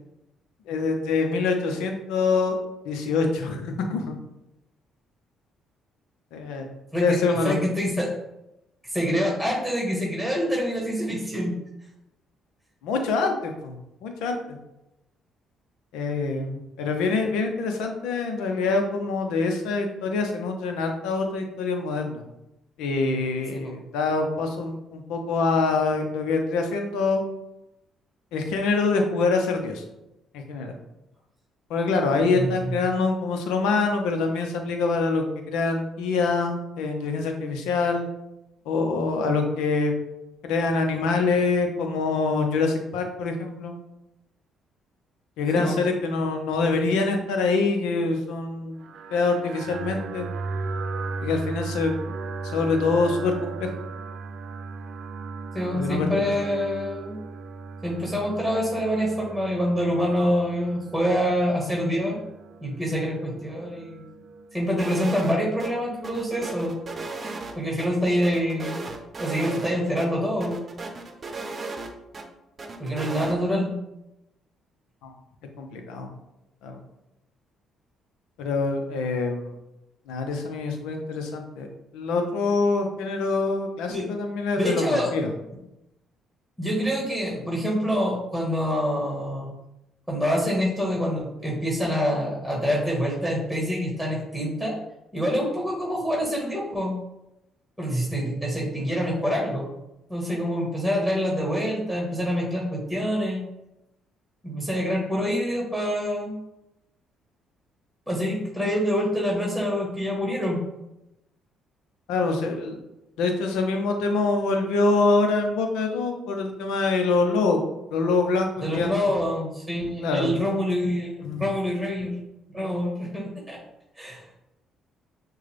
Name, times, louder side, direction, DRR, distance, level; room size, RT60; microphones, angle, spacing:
voice 1, 0.7-2.5 2.8-4.2 6.3-6.7 7.0-7.6 12.8-14.6 15.9-22.2 22.8-27.2 28.3-29.8 30.3-30.7 31.7-38.1 38.7-39.9 40.4-43.7 45.4-48.8 49.1-50.3 51.2-51.9 52.4-53.7 55.7-56.3 75.0-75.1 75.6-76.1 76.6-76.8 78.4-79.5 80.1-81.7 81.9-85.3 112.1-112.8 113.2-117.6 117.9-118.9 120.0-120.3 121.2-121.4 122.6-122.7, left 3 dB, 80° left, 4 dB, 0.7 m, -25 dB
voice 2, 7.4-8.1 8.9-11.6 23.5-23.7 32.3-32.7 45.5-45.8 55.5-57.2 57.8-62.2 62.6-64.1 64.5-66.7 67.5-68.8 69.2-70.6 72.8-73.7 83.9-84.1 84.6-85.1 86.6-89.5 90.1-94.7 95.1-97.0 97.8-99.6 100.1-103.4 104.4-106.3 108.1-110.6 118.6-122.2 122.5-123.6 124.0-124.2, equal, ahead, -3 dB, 1.7 m, -26 dB
sound 1, 48.8-68.5, right 4 dB, 70° right, 0.4 m, -37 dB
sound 2, 64.8-65.3 65.6-65.7 66.0-67.9 68.2-69.7 70.0-70.1 70.4-72.2 72.6-73.4, right 3 dB, 40° right, 0.7 m, -35 dB
6.4 x 2.3 x 3.4 m, 0.90 s
supercardioid pair, 60°, 0 cm